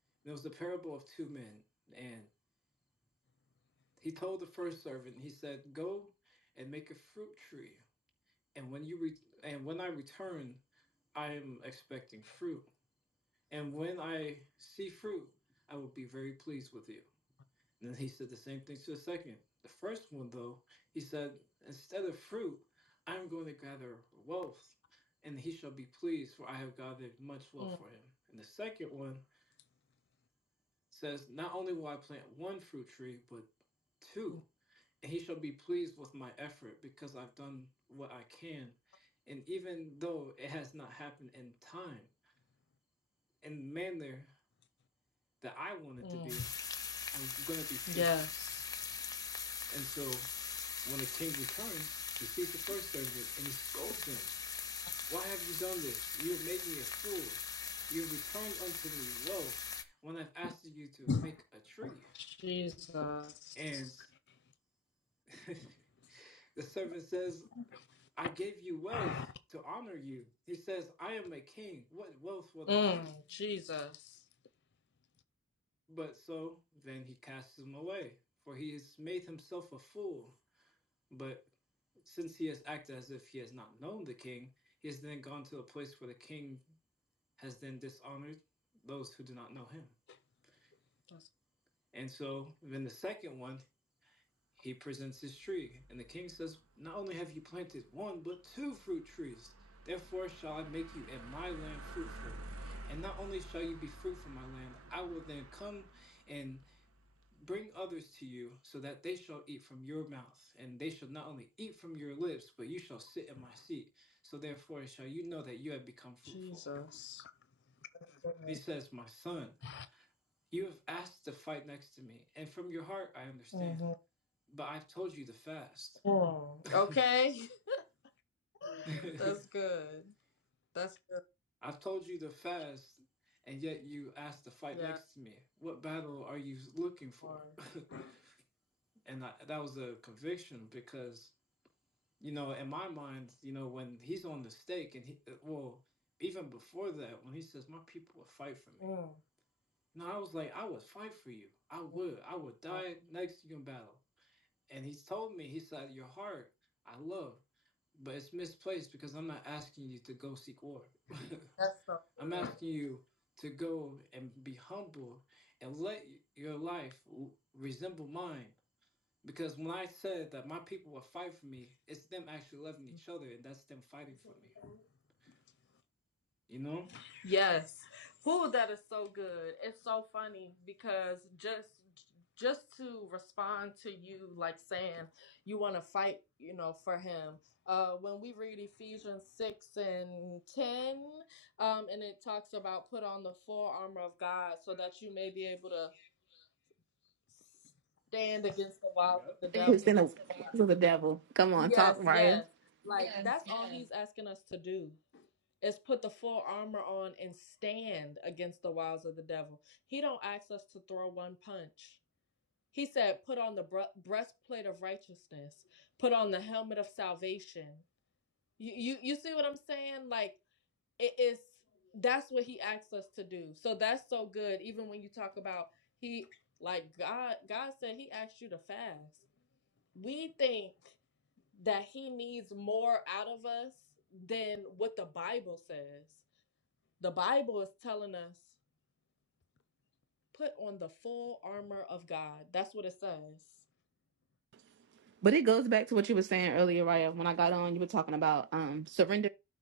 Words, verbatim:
It was the parable of two men, and he told the first servant, he said, go and make a fruit tree. And when you re and when I return, I am expecting fruit. And when I see fruit, I will be very pleased with you. And then he said the same thing to the second. The first one, though, he said, instead of fruit, I am going to gather wealth, and he shall be pleased, for I have gathered much wealth for him. And the second one says, not only will I plant one fruit tree, but two, and he shall be pleased with my effort, because I've done what I can. And even though it has not happened in time, in the manner that I want it to be, I'm going to be pleased. Yes. And so when the king returns, he sees the first servant, and he scolds him. Why have you done this? You have made me a fool. You have returned unto me wealth when I've asked you to make a tree. Jesus. And the servant says, I gave you wealth to honor you. He says, I am a king. What wealth will I have? Jesus. But so then he casts him away, for he has made himself a fool. But since he has acted as if he has not known the king, he has then gone to a place where the king has then dishonored those who do not know him. Awesome. And so then the second one, he presents his tree. And the king says, not only have you planted one, but two fruit trees. Therefore shall I make you in my land fruitful. And not only shall you be fruitful in my land, I will then come and bring others to you, so that they shall eat from your mouth. And they shall not only eat from your lips, but you shall sit in my seat. So therefore shall you know that you have become fruitful. Jesus. He says, my son, you have asked to fight next to me. And from your heart, I understand. Mm-hmm. But I've told you to fast. Oh. Okay. That's good. That's good. I've told you to fast, and yet you asked to fight yeah. next to me. What battle are you looking for? And I, that was a conviction, because, you know, in my mind, you know, when he's on the stake, and he, well, even before that, when he says, my people will fight for me. Mm. You know, I was like, I would fight for you. I would. I would die next to you in battle. And he's told me, he said, your heart, I love, but it's misplaced, because I'm not asking you to go seek war. That's so I'm asking you to go and be humble and let your life resemble mine. Because when I said that my people will fight for me, it's them actually loving each other, and that's them fighting for me. You know? Yes. Ooh, that is so good. It's so funny, because just just to respond to you, like saying you want to fight, you know, for him. Uh, when we read Ephesians six and ten, um, and it talks about put on the full armor of God so that you may be able to stand against the wiles of the devil. Against the devil. Come on, yes, talk, Ryan. Yes. Like yes, that's yes. all he's asking us to do. Is put the full armor on and stand against the wiles of the devil. He don't ask us to throw one punch. He said, put on the breastplate of righteousness. Put on the helmet of salvation. You you, you see what I'm saying? Like, it is, that's what he asks us to do. So that's so good. Even when you talk about, he, like God, God said he asked you to fast. We think that he needs more out of us than what the Bible says. The Bible is telling us, put on the full armor of God. That's what it says. But it goes back to what you were saying earlier, Raya. When I got on, you were talking about um surrender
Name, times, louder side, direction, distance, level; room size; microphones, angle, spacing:
voice 1, 0.2-1.6 1.9-2.3 4.0-7.8 8.5-10.6 11.1-12.6 13.5-15.3 15.7-17.0 17.8-19.4 19.6-29.2 30.9-33.4 34.0-34.4 34.7-42.1 43.4-44.3 45.4-46.5 47.1-48.2 48.9-49.1 49.7-50.3 50.8-54.6 55.1-57.4 57.9-62.1 63.5-64.1 65.3-65.7 66.1-67.5 68.2-73.1 75.9-78.2 78.5-80.7 81.1-81.4 82.1-84.5 84.8-86.7 87.4-88.4 88.8-89.9 91.9-93.6 94.0-94.2 94.6-99.5 99.8-106.8 107.3-116.7 118.5-119.6 119.9-120.1 120.5-123.8 124.5-126.0 126.6-127.0 128.8-129.4 131.6-133.0 133.5-138.4 139.0-141.3 142.2-145.8 146.2-148.9 149.9-154.4 154.7-156.5 156.8-157.4 157.9-161.5 162.2-163.0 163.4-168.5 169.2-174.5 176.5-176.9 198.5-198.6 199.1-199.3, left 1 dB, ahead, 3.1 m, -46 dB
voice 2, 46.0-46.5 47.9-48.6 61.1-61.3 61.8-61.9 62.4-63.6 68.9-69.3 72.7-74.0 91.1-91.2 116.3-117.3 118.2-118.6 119.7-119.9 123.5-124.0 126.0-127.8 128.6-130.1 130.7-131.2 134.7-135.0 137.2-137.5 137.9-138.1 148.8-149.1 152.7-152.8 161.6-162.0 162.3-162.5 174.2-174.8 177.2-181.6 182.4-187.4 187.7-195.9 198.1-199.7 201.6-202.4 202.8-205.2 205.6-207.3 207.6-209.6 209.9-210.6 210.9-211.9 212.8-215.0 215.3-215.5 216.0-217.8 218.6-220.3 221.0-221.4 221.9-225.7 226.0-226.3 226.6-229.1 230.0-230.7 231.6-233.7 234.1-236.0 237.0-238.3 240.4-243.4, left 5 dB, 55° left, 0.5 m, -37 dB
sound 1, 46.3-59.8, left 6 dB, 15° left, 0.7 m, -41 dB
sound 2, 95.4-107.6, right 1 dB, 80° right, 1.1 m, -52 dB
voice 3, 199.5-202.4 203.0-203.8 245.2-249.3, right 7 dB, 55° right, 0.3 m, -29 dB
12.0 x 5.0 x 3.8 m
head